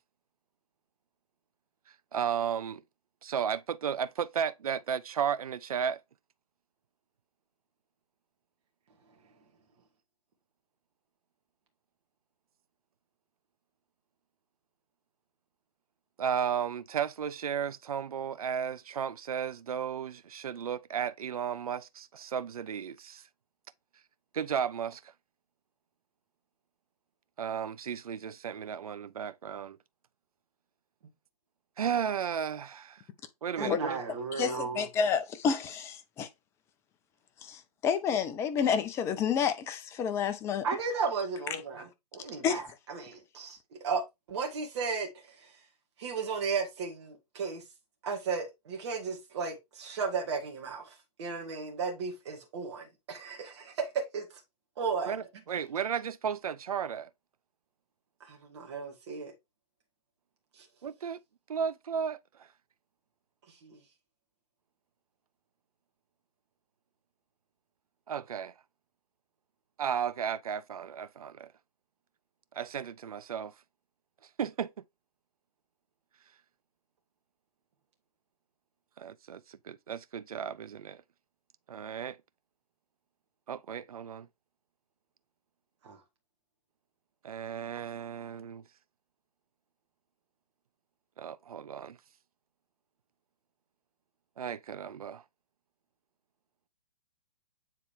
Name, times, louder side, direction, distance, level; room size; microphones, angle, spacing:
voice 1, 2.1-2.8 3.2-6.0 16.2-23.2 24.3-25.1 27.4-29.8 31.8-33.0 33.4-34.0 55.1-57.1 60.8-61.2 61.5-62.5 68.1-68.5 69.8-71.5 72.5-73.5 74.4-74.7 79.0-81.0 81.7-82.2 83.5-84.3 87.2-88.6 91.2-92.0 94.4-95.2, right 8 dB, 65° right, 0.5 m, -34 dB
voice 2, 33.6-34.9 40.6-42.6 42.9-44.0 44.3-45.6 46.0-47.6 48.0-54.4 54.8-55.2 58.2-59.3 60.6-60.7 63.5-63.8 85.8-86.0, right 5 dB, 45° right, 1.9 m, -35 dB
voice 3, 34.4-36.3 37.4-40.6 42.4-42.6, left 7 dB, 15° left, 0.5 m, -29 dB
7.5 x 3.9 x 3.5 m
figure-of-eight pair, 125°, 20 cm